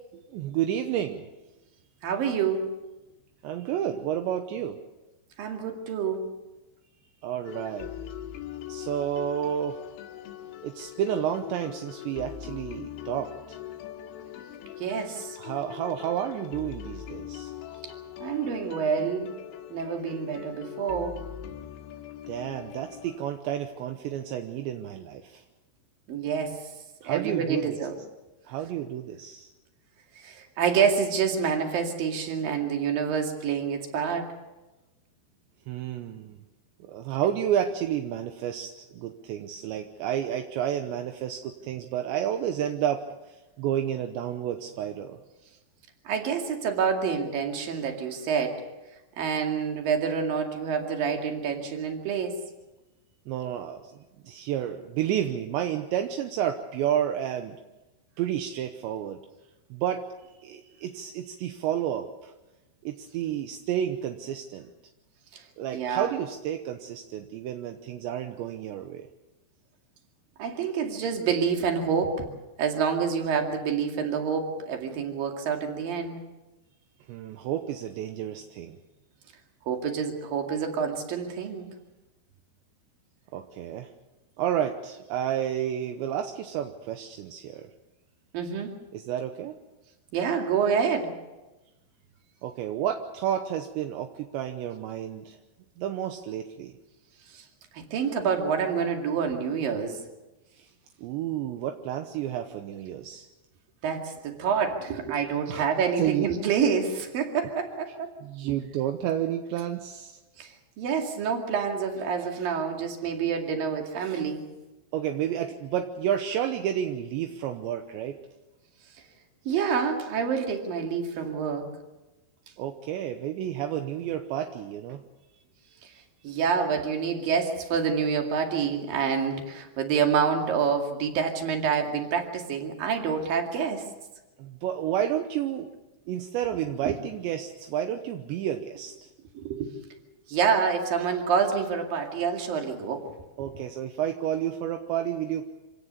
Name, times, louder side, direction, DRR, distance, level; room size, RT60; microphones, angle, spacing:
voice 1, 0.1-1.3 3.4-4.8 7.2-7.9 8.7-9.8 10.6-13.6 15.4-17.5 22.3-25.4 27.0-27.8 28.5-29.5 35.7-36.4 36.9-45.2 53.3-54.0 54.2-57.6 58.2-59.2 59.7-60.0 60.4-62.3 62.8-64.7 65.6-69.1 77.1-78.8 83.3-83.9 84.4-87.7 88.9-89.6 92.4-95.4 95.8-96.7 100.5-100.7 101.0-103.3 105.5-105.7 106.0-106.3 108.2-110.2 114.9-118.2 122.6-125.0 134.4-135.7 136.1-138.9 143.4-145.5, right 10 dB, 80° right, 5 dB, 3.0 m, -30 dB
voice 2, 2.0-2.8 5.4-6.3 14.8-15.4 17.8-17.9 18.2-19.4 19.7-21.2 26.1-26.6 27.0-28.0 30.2-34.3 46.1-48.6 49.2-52.4 65.3-65.4 65.7-66.1 70.4-72.3 72.6-76.2 79.7-81.7 88.3-88.8 90.1-91.1 97.3-97.4 97.7-100.0 103.8-108.1 108.4-108.5 110.4-110.5 110.8-114.4 119.5-121.7 126.2-133.8 136.8-137.0 139.4-140.0 140.3-143.1, right 6 dB, 55° right, 3 dB, 3.6 m, -27 dB
sound 1, 7.5-23.2, left 11 dB, 85° left, 4.1 m, -41 dB
26.5 x 17.5 x 6.8 m, 1.1 s
omnidirectional pair, 5.6 m